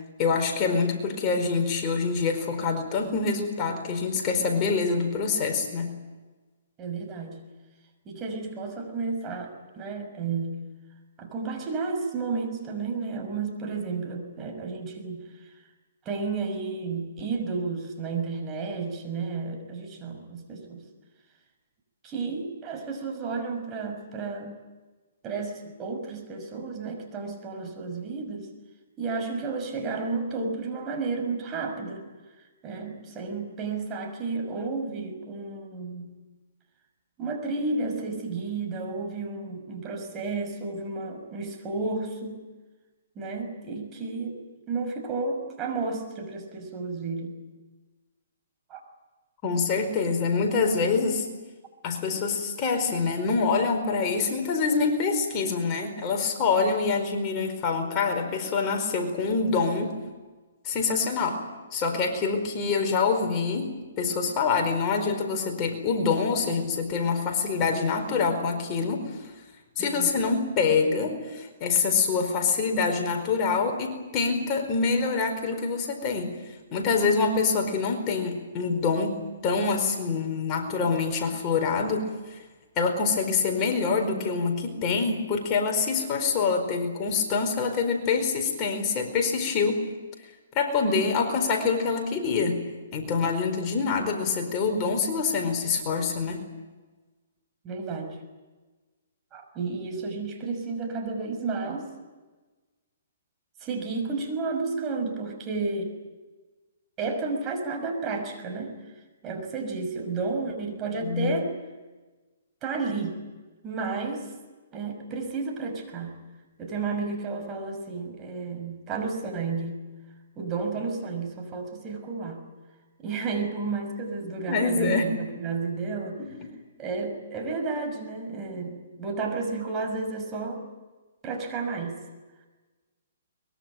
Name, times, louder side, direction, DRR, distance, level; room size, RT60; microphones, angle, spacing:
voice 1, 0.2-5.9 49.4-51.3 51.8-60.0 60.6-61.4 61.7-69.3 69.8-76.3 76.7-79.1 79.4-82.4 82.8-89.8 90.5-92.6 92.9-96.4 111.0-111.3 124.5-125.1 126.2-126.3, left 4 dB, 30° left, 3 dB, 4.6 m, -25 dB
voice 2, 6.8-7.4 8.1-10.6 11.2-15.5 16.0-20.8 22.0-24.6 25.2-28.5 29.0-32.0 32.4-36.1 37.2-42.4 43.2-44.4 44.7-47.3 48.7-48.8 69.8-70.2 97.6-98.2 99.3-101.9 103.6-105.9 107.0-108.7 109.2-111.5 112.6-113.2 113.6-114.3 114.7-116.2 116.6-119.8 120.4-122.4 123.0-126.4 126.8-130.6 131.2-132.0, right 4 dB, 25° right, 3 dB, 5.9 m, -32 dB
23.5 x 22.5 x 9.2 m, 1.2 s
hypercardioid pair, 140°, 0 cm